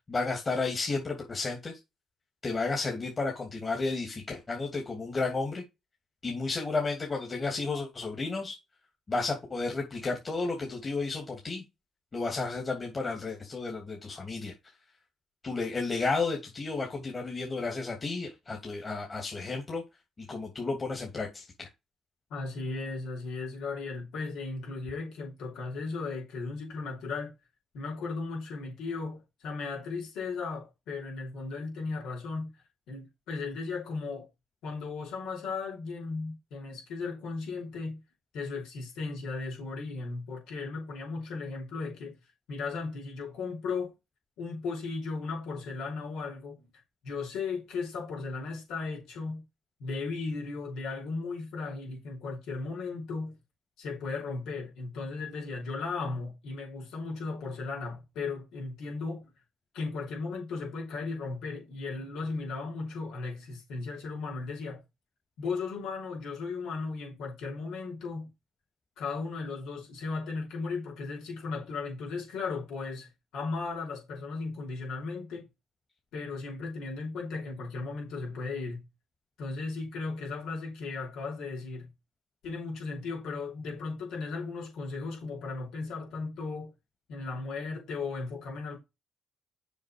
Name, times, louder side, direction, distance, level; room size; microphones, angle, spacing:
voice 1, 0.1-1.7 2.4-5.6 6.2-8.6 9.1-11.6 12.1-14.5 15.4-19.8 20.2-21.7, left 3 dB, 35° left, 2.8 m, -32 dB
voice 2, 22.3-27.3 27.7-32.5 32.9-34.3 34.6-38.0 38.3-42.2 42.5-43.9 44.4-46.7 47.0-49.4 49.8-53.3 53.8-59.2 59.7-64.8 65.4-68.3 69.0-75.5 76.1-78.8 79.4-81.9 82.4-86.7 87.1-88.8, left 4 dB, 85° left, 5.3 m, -36 dB
7.2 x 5.9 x 5.0 m
cardioid pair, 90°, 0 cm